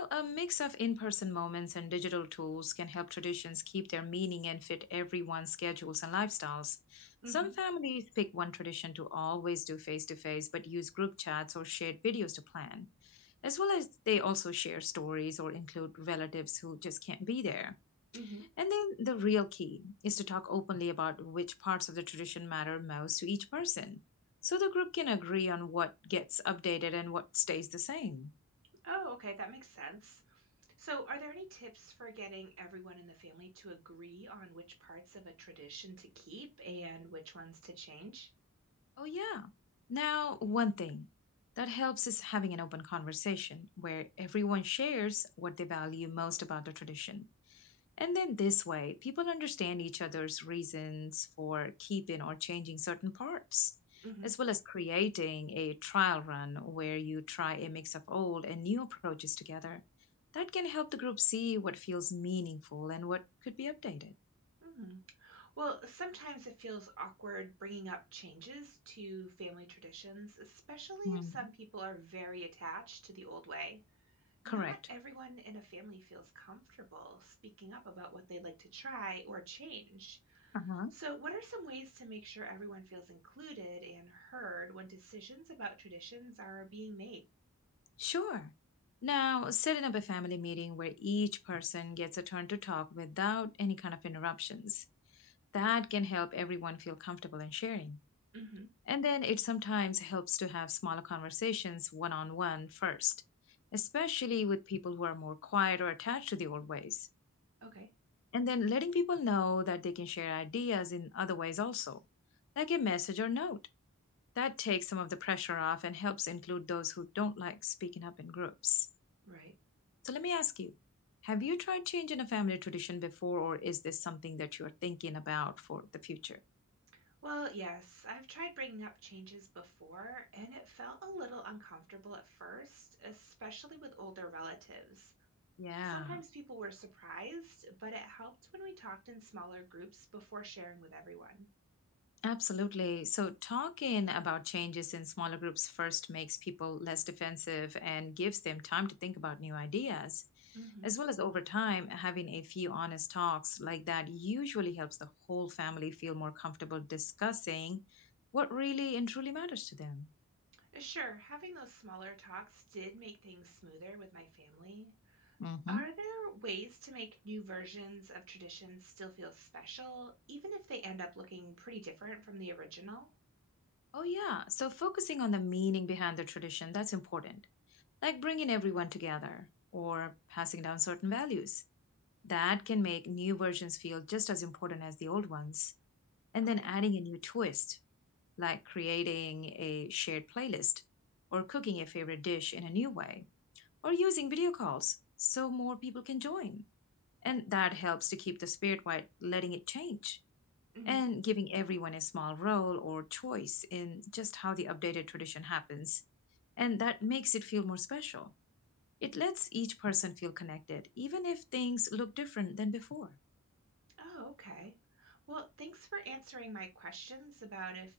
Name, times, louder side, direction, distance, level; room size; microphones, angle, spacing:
voice 1, 0.0-12.9 13.4-17.7 18.6-24.0 24.4-28.3 39.0-39.5 39.9-41.1 41.6-47.2 47.5-47.7 48.0-59.8 60.3-64.1 71.0-71.3 74.4-74.7 80.5-80.9 88.0-88.5 89.0-94.8 95.5-98.0 98.9-103.1 103.7-107.1 108.3-112.0 112.6-113.6 114.4-118.9 120.0-120.7 121.2-126.4 135.6-136.2 142.2-150.6 150.8-157.8 158.3-160.1 165.4-165.8 173.9-177.4 178.0-179.5 179.7-181.6 182.2-185.7 186.3-187.8 188.4-190.7 191.3-193.2 193.8-196.6 197.2-200.2 200.9-206.0 206.6-208.3 209.0-213.1, left 6 dB, 60° left, 0.3 m, -36 dB
voice 2, 7.2-7.6 18.1-18.5 28.8-30.4 30.8-38.3 54.0-54.3 64.6-73.8 74.4-80.6 80.9-87.2 98.3-98.7 107.6-107.9 119.2-119.5 126.9-135.1 135.9-141.5 150.5-150.9 160.7-165.4 165.7-173.1 186.5-186.7 200.7-201.0 214.0-217.9, right 2 dB, 60° right, 0.8 m, -46 dB
2.3 x 2.2 x 3.8 m
head